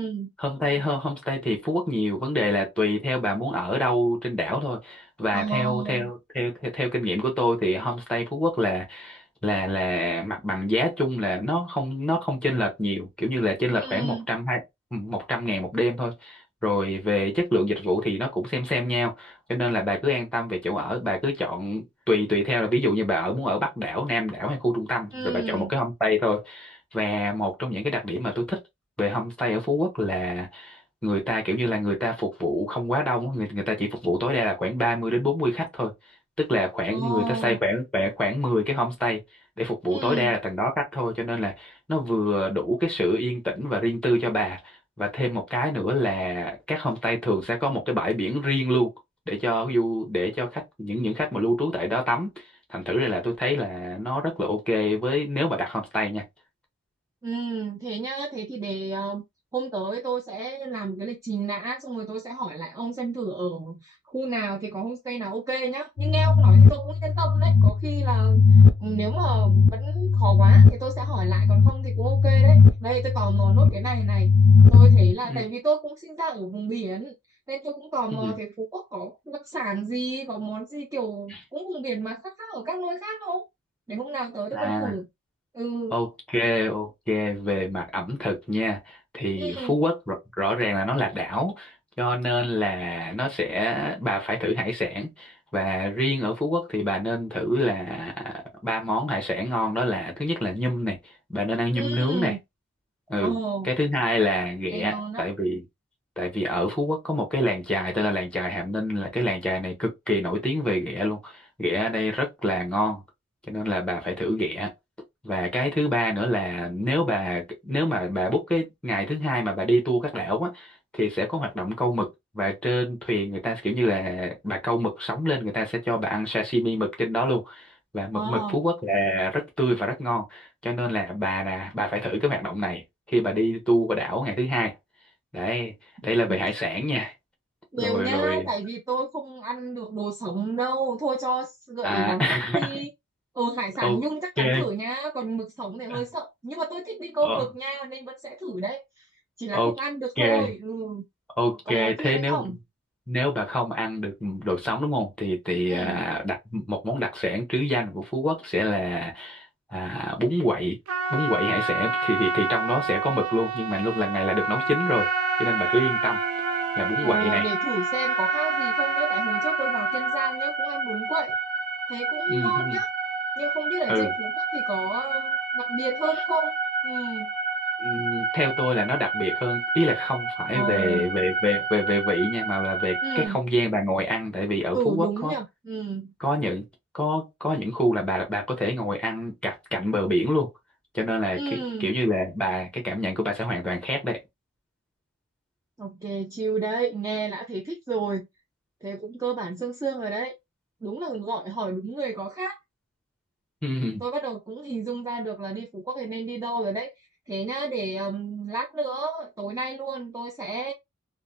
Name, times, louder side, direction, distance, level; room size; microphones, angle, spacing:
voice 1, 0.4-14.6 14.9-28.6 29.0-35.9 36.4-39.2 39.6-48.9 49.3-52.3 52.7-56.2 75.2-75.4 78.1-78.3 84.5-84.9 85.9-101.0 101.3-102.3 103.1-103.4 103.6-105.6 106.2-113.0 113.5-114.7 115.2-122.1 122.3-132.8 133.1-134.7 135.3-135.7 136.0-137.1 137.8-138.5 141.8-142.6 143.8-144.0 144.4-144.7 145.9-146.0 147.2-147.4 149.5-149.7 150.2-150.5 151.4-152.4 153.1-160.8 161.1-165.1 165.4-166.2 166.8-167.5 172.3-172.8 173.9-174.1 177.8-185.3 186.2-186.6 186.9-190.5 190.9-194.2 203.6-204.0, left 1 dB, 5° left, 0.8 m, -26 dB
voice 2, 5.3-6.1 13.8-14.3 25.1-25.7 36.9-37.6 39.9-40.3 57.2-59.2 59.5-74.3 74.7-77.1 77.5-83.5 83.9-85.1 85.5-85.9 89.4-89.8 101.7-102.4 103.2-103.7 104.7-105.2 128.1-128.6 136.3-136.4 137.7-142.9 143.3-149.1 149.4-151.0 151.7-152.6 155.7-156.0 167.0-171.3 171.9-172.9 173.4-176.5 176.8-177.3 180.5-181.1 183.0-183.4 184.7-186.1 191.3-191.9 195.8-198.3 198.8-200.4 200.8-202.6 204.0-206.9 207.3-210.7, right 3 dB, 15° right, 0.4 m, -30 dB
sound 1, 66.0-75.1, left 5 dB, 60° left, 0.3 m, -17 dB
Trumpet, 160.9-170.4, right 4 dB, 80° right, 0.4 m, -28 dB
sound 2, 164.9-183.3, right 4 dB, 45° right, 0.9 m, -29 dB
3.2 x 2.1 x 2.5 m
head